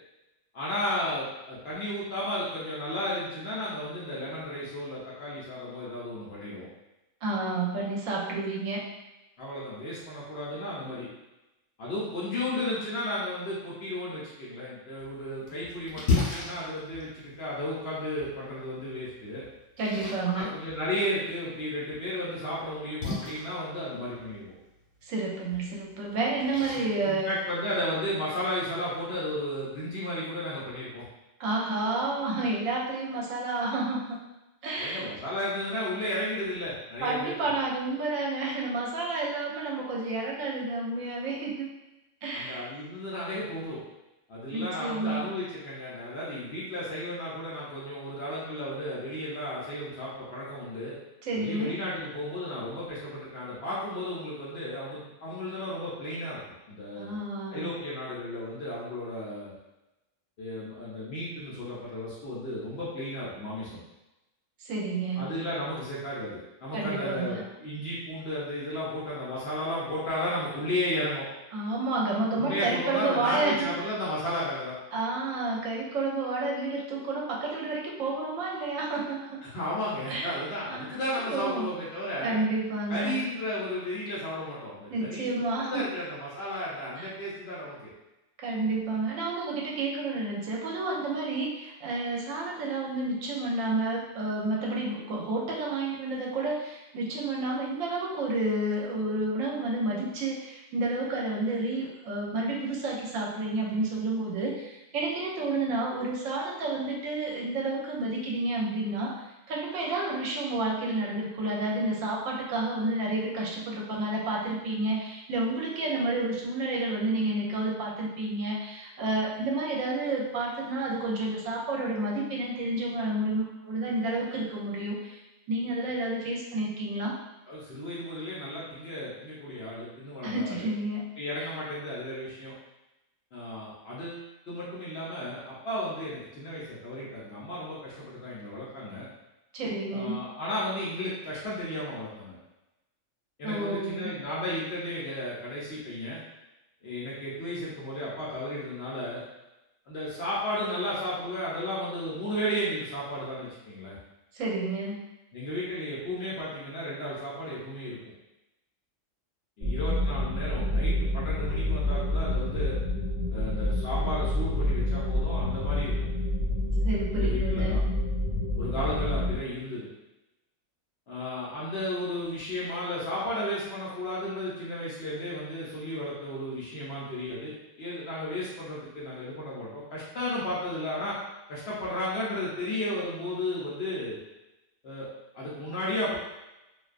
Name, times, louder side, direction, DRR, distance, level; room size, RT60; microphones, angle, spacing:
voice 1, 0.5-6.7 9.4-11.1 11.8-19.4 20.3-24.5 27.0-31.0 34.8-37.3 42.3-43.8 44.3-50.9 51.3-57.2 57.5-59.5 60.4-63.8 65.1-71.3 72.3-74.8 79.4-82.4 82.9-85.3 85.6-87.9 127.5-130.7 131.2-132.5 133.3-139.1 139.9-142.4 143.4-146.2 146.8-149.2 149.9-154.0 155.3-158.0 159.6-162.8 163.3-165.9 167.1-167.8 168.6-169.9 171.1-181.2 181.5-184.2 184.8-185.1 185.3-186.2, left 1 dB, 60° left, -7 dB, 0.8 m, -34 dB
voice 2, 7.2-8.8 19.8-20.5 25.0-27.3 31.4-34.2 34.6-35.1 37.0-41.7 42.2-42.7 44.5-45.2 51.2-51.7 57.0-57.7 64.6-65.3 66.7-67.4 71.5-73.7 74.9-79.4 80.1-80.3 80.7-80.9 81.3-81.7 82.2-83.2 84.9-85.8 87.0-87.1 88.4-125.2 125.5-127.2 130.2-131.1 131.4-131.5 139.5-140.2 143.4-144.1 154.3-155.0 166.8-167.8, right 2 dB, 85° right, -2 dB, 1.0 m, -30 dB
Splash splatter, 15.0-28.0, left 4 dB, 80° left, 1.0 m, -37 dB
sound 1, 159.6-169.4, left 1 dB, 60° right, 1.3 m, -28 dB
2.5 x 2.2 x 2.4 m, 0.97 s
omnidirectional pair, 1.3 m